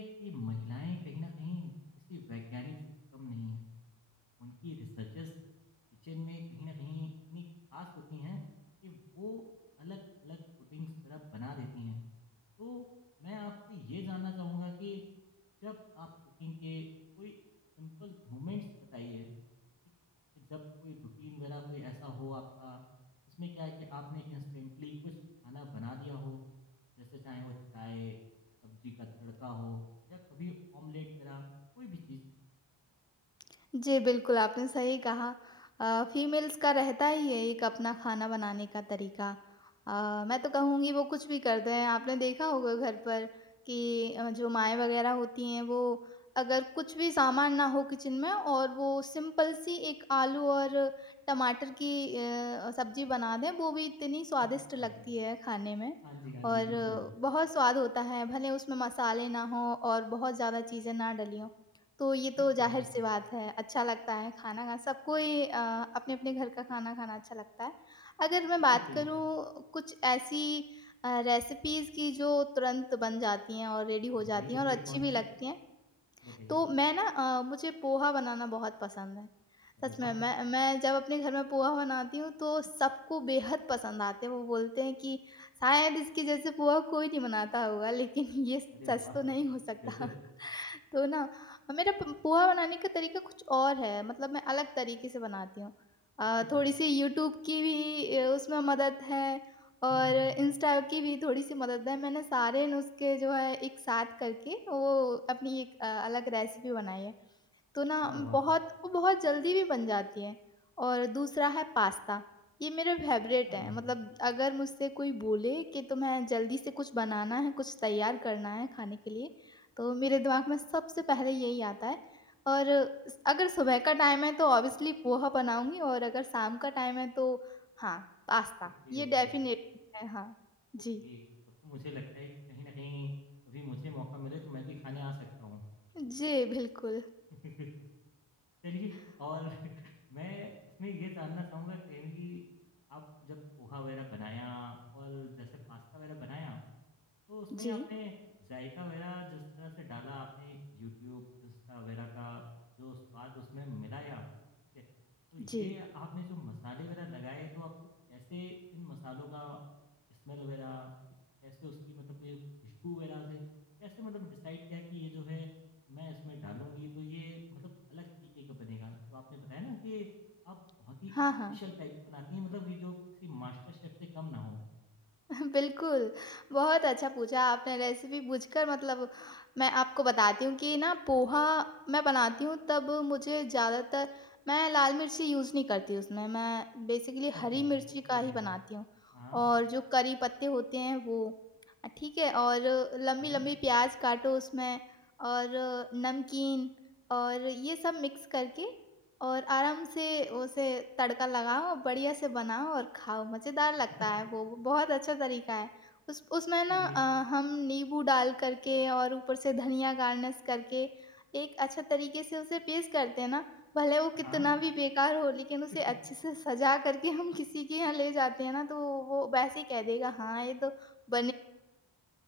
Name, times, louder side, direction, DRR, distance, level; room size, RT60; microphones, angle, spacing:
voice 1, 0.0-1.7 2.1-2.8 3.1-3.6 4.4-5.3 6.0-7.4 7.7-8.4 8.8-9.4 9.8-12.0 12.6-12.8 13.2-15.0 15.6-16.1 16.4-16.9 17.2-17.3 17.8-19.3 20.4-22.8 23.3-25.2 25.4-26.4 27.0-28.2 28.6-29.8 30.1-31.5 31.8-32.2 54.7-55.0 56.0-57.1 62.4-62.9 68.7-69.0 74.1-75.2 76.2-76.6 79.8-80.1 88.7-89.2 89.8-90.1 96.4-96.6 99.9-100.3 108.0-108.4 113.5-113.8 128.9-129.3 131.0-131.3 131.6-133.1 133.5-135.6 137.4-137.7 138.6-140.5 140.8-142.4 142.9-146.6 147.3-148.1 148.4-152.4 152.8-154.2 154.7-154.8 155.3-157.7 158.1-159.6 160.1-160.9 161.4-163.4 163.8-165.5 165.9-170.1 170.4-171.1 171.5-173.0 173.2-174.6 187.3-187.7 188.1-188.4 189.1-189.4 193.2-193.4 206.7-207.0 214.2-214.5, left 3 dB, 50° left, 1 dB, 1.3 m, -44 dB
voice 2, 33.7-39.4 39.9-43.3 43.7-46.0 46.4-55.9 56.4-61.5 62.0-75.6 76.2-79.3 80.0-88.6 88.9-90.1 90.4-93.1 93.5-95.7 96.2-99.4 99.8-107.1 107.7-110.4 110.8-112.2 112.6-119.3 119.8-120.8 121.1-122.0 122.5-122.9 123.2-127.4 127.8-129.6 129.9-130.3 130.7-131.0 136.0-137.0 147.5-147.8 155.5-155.7 171.1-171.6 175.3-188.8 189.3-191.3 192.0-194.8 195.2-196.7 197.1-198.7 199.2-205.7 206.1-210.9 211.3-213.4 213.7-215.9 216.2-220.7 221.1-221.3, left 2 dB, 10° left, 13 dB, 0.6 m, -32 dB
16.0 x 7.4 x 3.9 m, 1.0 s
wide cardioid pair, 45°, 47 cm